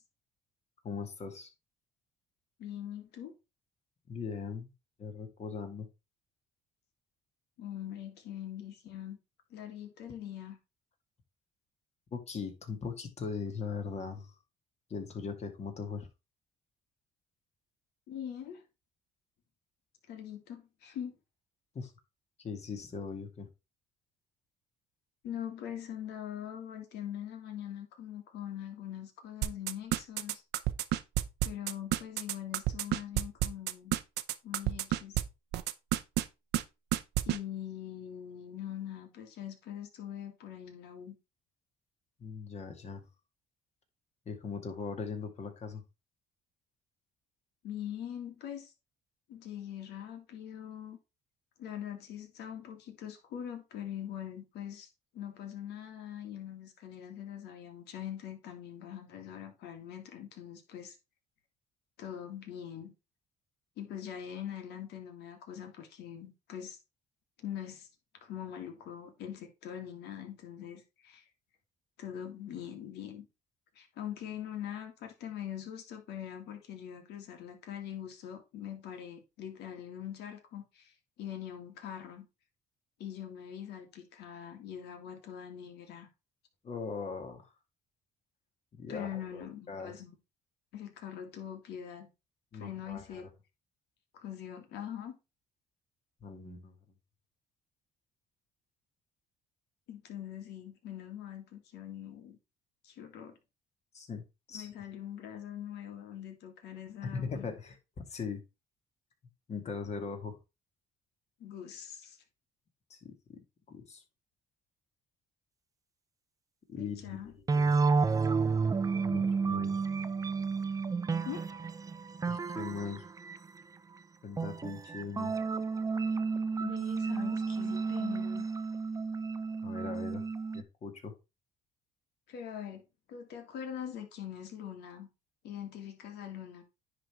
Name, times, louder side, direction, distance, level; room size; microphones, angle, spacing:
voice 1, 0.8-1.5 4.1-4.7 5.0-5.9 12.1-14.3 14.9-16.1 21.7-21.9 22.4-23.5 42.2-43.0 44.3-45.8 86.6-87.5 88.7-89.9 92.5-93.3 96.2-96.7 103.9-104.7 107.0-107.8 108.1-108.4 109.5-110.4 112.9-113.1 113.7-114.0 116.7-117.2 117.6-117.7 119.0-119.8 122.3-123.0 124.2-125.3 129.6-130.2 130.5-131.1, left 5 dB, 40° left, 2.3 m, -40 dB
voice 2, 2.6-3.3 7.6-9.2 9.5-10.6 18.1-18.6 20.1-21.2 25.2-30.4 31.4-34.0 34.4-35.2 37.3-41.1 47.6-48.7 49.3-51.0 51.6-54.9 55.1-61.0 62.0-62.9 63.8-66.8 67.4-67.9 68.2-71.2 72.0-73.3 73.7-82.3 83.0-86.1 88.9-90.1 90.7-92.1 92.5-93.3 94.1-95.2 99.9-102.4 102.8-103.4 104.5-107.5 111.4-112.2 116.8-117.3 121.2-121.5 126.6-128.5 132.3-132.8 133.1-135.1 135.4-136.6, left 10 dB, 80° left, 2.2 m, -43 dB
sound 1, 29.4-35.2 35.5-36.2 36.5-36.6 36.9-37.4, right 15 dB, 80° right, 0.8 m, -29 dB
sound 2, 117.5-123.6 124.4-130.6, right 4 dB, 20° right, 0.5 m, -31 dB
10.0 x 3.9 x 4.5 m
cardioid pair, 110°, 17 cm